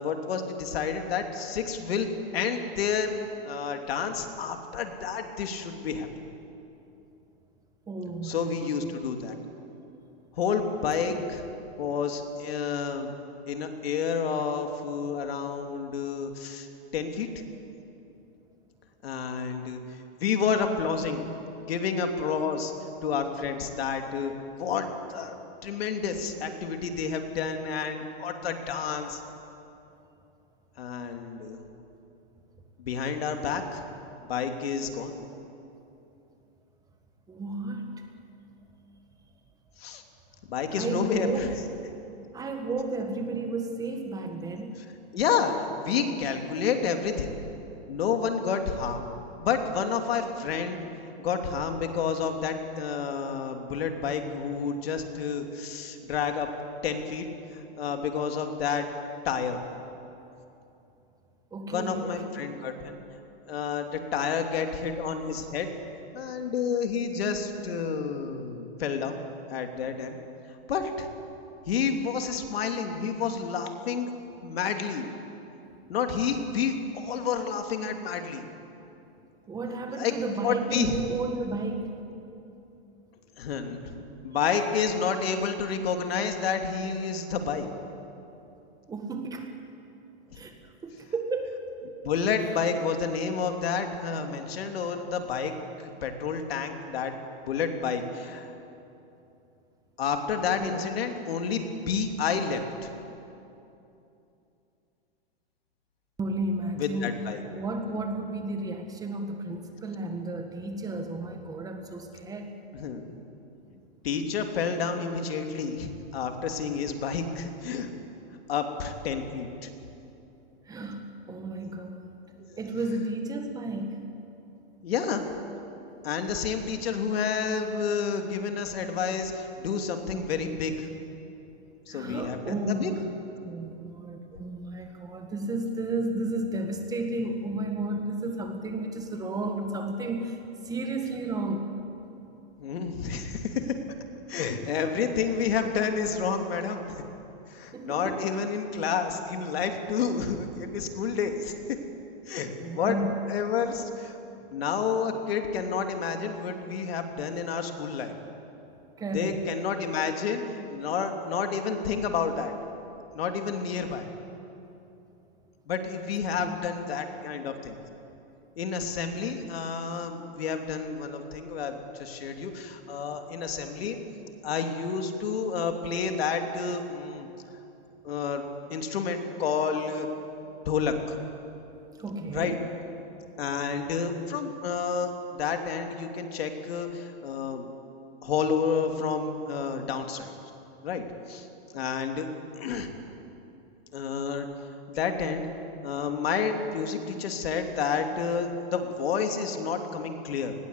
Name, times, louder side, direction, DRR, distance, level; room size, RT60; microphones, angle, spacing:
voice 1, 0.0-2.1 2.3-3.1 3.4-6.1 8.2-9.4 10.4-11.4 11.8-13.1 13.5-16.7 16.9-17.3 19.0-21.2 21.6-22.7 23.0-25.4 25.6-29.2 30.8-31.6 32.8-33.8 34.2-35.2 39.8-40.0 40.5-41.3 45.1-47.3 47.9-49.1 49.4-50.8 51.2-56.5 56.8-57.3 57.5-58.9 59.2-59.6 61.7-62.9 63.5-65.7 66.1-69.2 69.5-70.2 70.7-71.1 71.7-74.1 74.4-75.1 75.9-78.4 79.9-80.2 80.4-81.0 83.4-83.9 84.2-87.7 92.0-95.5 96.0-97.1 97.5-98.5 100.0-102.6 106.8-107.4 112.7-113.0 114.0-117.9 118.5-119.7 122.4-122.6 124.8-125.3 126.0-130.9 131.9-132.9 142.6-143.8 144.3-147.0 147.5-151.6 152.3-153.0 153.3-154.2 154.5-158.1 159.1-160.4 160.7-162.5 163.1-164.0 165.7-167.8 168.6-174.0 174.4-177.3 178.0-178.4 178.7-180.1 180.6-180.9 182.3-182.5 183.4-185.1 185.4-187.7 188.2-190.3 190.8-191.5 191.7-192.3 192.6-192.9 193.9-194.5 194.9-195.4 195.8-200.5, left 6 dB, 70° left, 5 dB, 3.1 m, -30 dB
voice 2, 7.9-8.9 11.0-11.1 37.3-38.1 40.7-41.6 42.3-44.7 61.5-62.3 79.5-82.0 88.9-89.5 90.3-91.7 92.5-92.6 100.6-100.9 106.2-107.2 107.5-112.5 120.6-122.2 122.6-124.0 131.9-133.1 133.4-141.7 147.7-148.2 152.6-153.1 159.0-159.4 166.3-166.5 181.9-182.7, right 2 dB, 10° right, 5 dB, 1.6 m, -33 dB
30.0 x 20.5 x 8.3 m, 2.8 s
hypercardioid pair, 155°, 32 cm